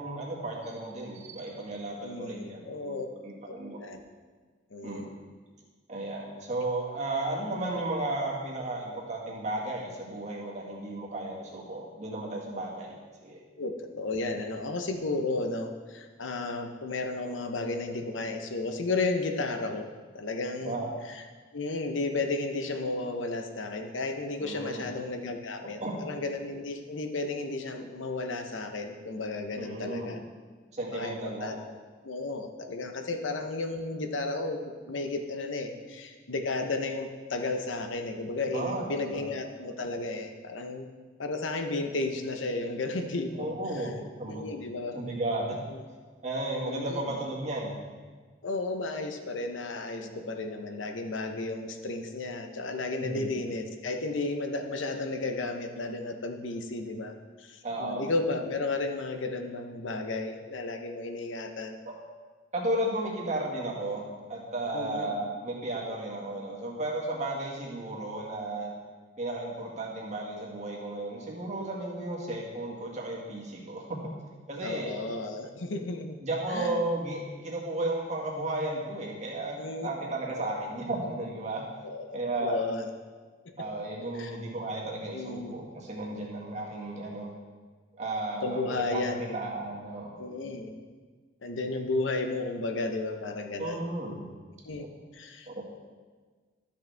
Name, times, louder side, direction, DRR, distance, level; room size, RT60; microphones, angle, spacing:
voice 1, 0.0-3.0 3.2-3.8 4.8-5.1 5.9-13.4 20.6-20.9 24.4-24.8 25.8-26.0 29.6-30.1 30.7-31.5 38.5-39.3 43.3-44.5 44.9-45.6 46.2-47.7 50.0-50.3 53.0-53.3 57.6-58.1 61.8-61.9 62.5-64.0 64.3-68.7 69.2-74.0 74.5-75.0 76.2-81.6 82.1-82.6 83.6-87.3 88.0-89.0 89.3-90.2 93.6-94.3 94.8-94.9 95.5-95.6, right 2 dB, 40° right, -3 dB, 1.8 m, -34 dB
voice 2, 2.0-3.1 3.5-3.6 3.8-4.0 4.7-5.2 13.6-19.8 20.1-20.8 21.1-21.2 21.5-30.2 30.9-31.6 32.0-40.9 41.2-43.9 44.3-45.0 45.7-45.8 46.6-47.2 48.4-57.1 57.4-61.8 64.7-65.2 74.6-76.2 76.5-76.8 79.6-79.9 80.4-80.5 81.8-82.9 84.1-84.4 85.1-85.6 88.4-89.4 90.2-90.7 91.4-93.8 94.6-94.9 95.1-95.5, left 3 dB, 85° left, 5 dB, 0.8 m, -33 dB
13.0 x 6.5 x 3.4 m, 1.5 s
head